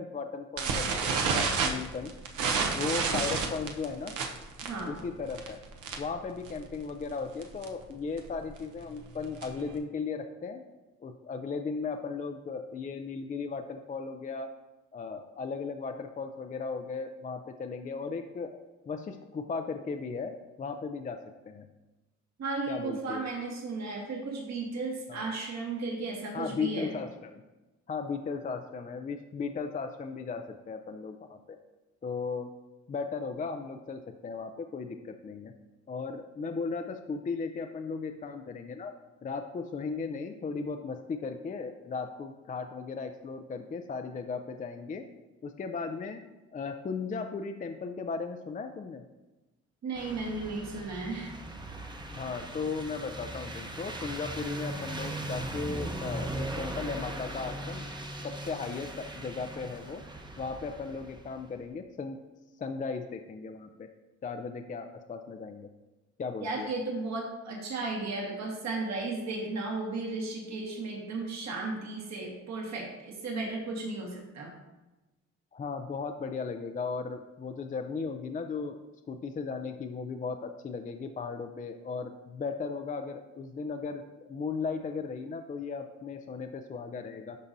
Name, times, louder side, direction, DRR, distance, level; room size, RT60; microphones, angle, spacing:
voice 1, 0.0-2.1 2.8-4.1 4.9-5.6 6.0-10.6 11.0-14.5 14.9-20.3 20.6-21.2 21.5-21.7 22.7-23.3 25.1-25.3 26.3-27.4 27.9-31.6 32.0-32.5 32.9-35.5 35.9-38.9 39.2-45.1 45.4-46.2 46.5-49.0 52.1-57.8 58.2-60.0 60.4-62.2 62.6-63.9 64.2-65.7 66.2-66.7 75.5-78.8 79.1-87.4, left 4 dB, 25° left, 6 dB, 0.4 m, -36 dB
sound 1, 0.6-6.2 6.5-6.7 7.0-7.1 7.4-7.7 8.2-9.7, right 5 dB, 80° right, 0.9 m, -30 dB
voice 2, 22.4-26.9 49.8-51.4 66.4-74.5, right 3 dB, 60° right, -1 dB, 1.6 m, -35 dB
sound 2, 49.9-61.5, right 1 dB, 15° right, 0.8 m, -39 dB
11.5 x 4.0 x 2.6 m, 1.1 s
cardioid pair, 90°, 30 cm